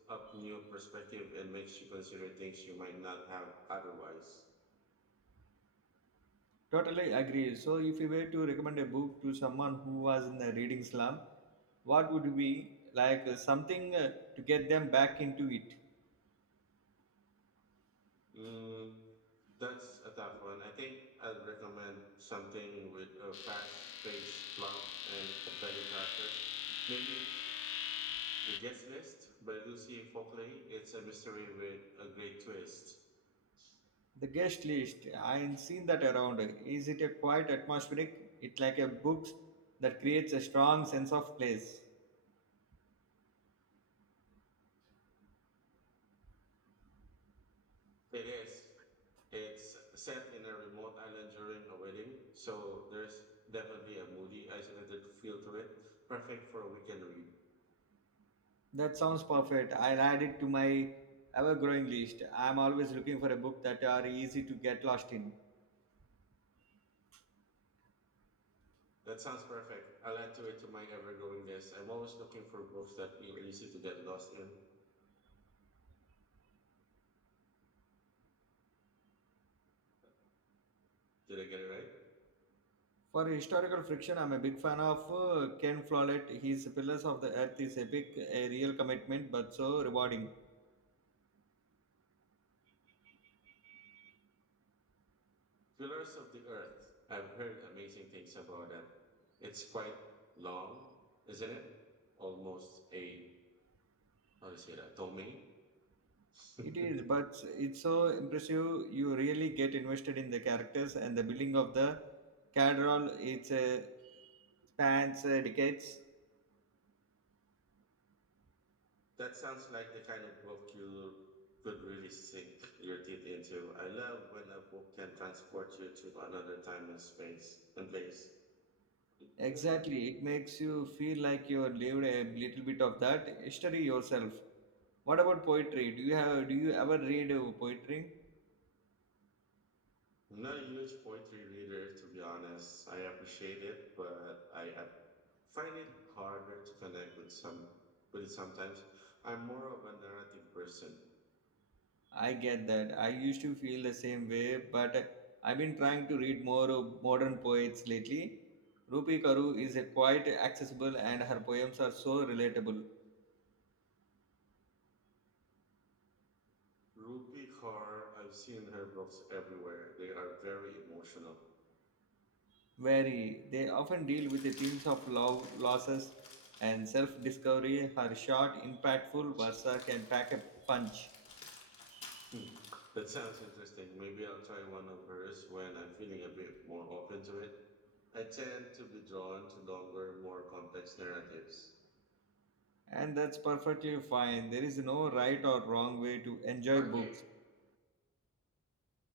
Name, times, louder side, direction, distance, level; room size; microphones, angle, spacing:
voice 1, 0.1-4.4 18.3-19.0 19.6-26.4 26.9-27.3 28.4-33.0 33.6-33.8 48.1-48.7 49.3-53.2 53.5-57.3 69.0-74.6 80.0-80.1 81.3-81.9 95.8-98.9 99.4-100.0 100.3-100.9 101.3-101.7 102.2-103.2 104.4-105.4 106.3-106.9 119.2-121.1 121.6-128.3 129.2-129.8 131.5-131.6 140.3-144.9 145.5-147.7 148.1-151.0 167.0-171.4 179.4-179.5 182.2-187.5 188.1-191.7 196.7-197.1, right 1 dB, 25° right, 2.3 m, -48 dB
voice 2, 6.7-11.2 11.8-12.7 12.9-15.6 34.2-38.1 38.4-39.3 39.8-41.8 58.7-60.9 61.3-65.3 83.1-90.3 93.6-94.1 106.6-112.0 112.6-113.9 114.2-114.3 114.8-116.0 129.4-134.3 135.1-138.1 152.1-155.1 155.4-158.3 158.9-162.9 172.8-176.1 176.6-181.1 181.9-182.0 192.9-197.1, right 4 dB, 80° right, 0.7 m, -34 dB
sound 1, 23.3-28.6, left 10 dB, 60° left, 0.7 m, -42 dB
sound 2, 172.5-172.6 174.1-177.5 178.1-178.2 179.5-183.6 185.7-186.6, left 3 dB, 30° left, 3.3 m, -55 dB
30.0 x 17.0 x 2.6 m
head